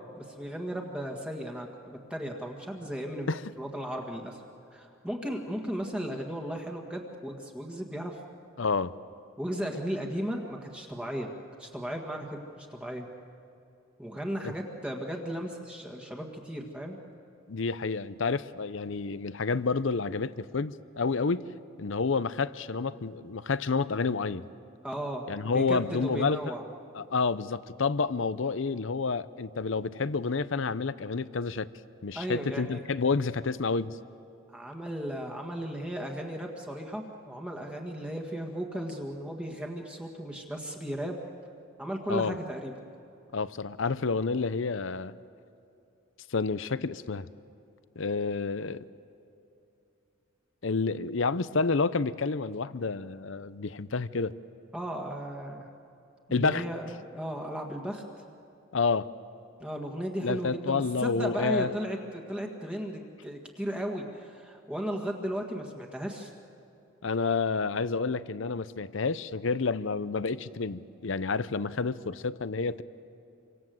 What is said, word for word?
بس بيغني راب سيء، انا كنت بتريق طبعا، مش حد زي امينيم في الوطن العربي للاسف. ممكن ممكن مثلا الاغاني والله حلوه بجد، ويجز ويجز بيعرف. اه. ويجز اغانيه القديمه ما كانتش طبيعيه، ما كانتش طبيعيه بمعنى كده مش طبيعيه، وغنى حاجات بجد لمست الش- الشباب كتير، فاهم؟ دي حقيقة. انت عارف يعني من الحاجات برضو اللي عجبتني في ويجز قوي قوي ان هو ما خدش نمط ما خدش نمط اغاني معين. يعني اه هو بيجدد بدون مبالغة. وبينوع. اه بالظبط، طبق موضوع ايه اللي هو انت لو بتحب اغنية فانا هعمل لك اغاني بكذا شكل، مش ايوه حتة انت يعني بتحب ويجز فتسمع ويجز. عمل عمل اللي هي اغاني راب صريحه، وعمل اغاني اللي هي فيها فوكالز وان هو بيغني بصوته مش بس بيراب. عمل كل اه. حاجه تقريبا. اه بصراحة عارف الاغنية اللي هي، استنى مش فاكر اسمها. آه... اللي... يا عم استنى، اللي هو كان بيتكلم عن واحدة آه، بيحبها كده. اه, آه اللي هي البخت. اه العب البخت. اه. اه الاغنيه دي لا حلوه جدا، بس تتولى تصدق بقى هي وقعت. طلعت طلعت ترند ك- كتير قوي، وانا لغايه دلوقتي ما سمعتهاش. انا عايز اقول لك ان انا ما سمعتهاش غير لما ما بقتش ترند، يعني عارف لما خدت فرصتها ان هي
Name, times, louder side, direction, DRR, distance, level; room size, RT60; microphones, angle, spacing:
voice 1, 0.2-3.3 3.6-4.4 4.7-8.2 9.4-11.3 11.6-13.1 14.0-17.0 24.8-26.6 32.1-32.8 34.5-41.2 41.8-42.7 54.7-55.7 56.3-58.0 59.6-66.3, equal, 5° right, 0 dB, 1.8 m, -35 dB
voice 2, 8.6-8.9 14.4-14.5 17.5-21.5 21.8-24.4 25.3-26.5 26.9-31.7 32.0-34.0 42.1-42.4 43.3-45.2 46.3-47.3 48.0-48.8 50.6-54.3 56.3-56.6 58.7-59.1 60.2-61.7 67.0-72.8, left 4 dB, 65° left, 16 dB, 0.6 m, -29 dB
28.0 x 25.0 x 7.9 m, 2.7 s
head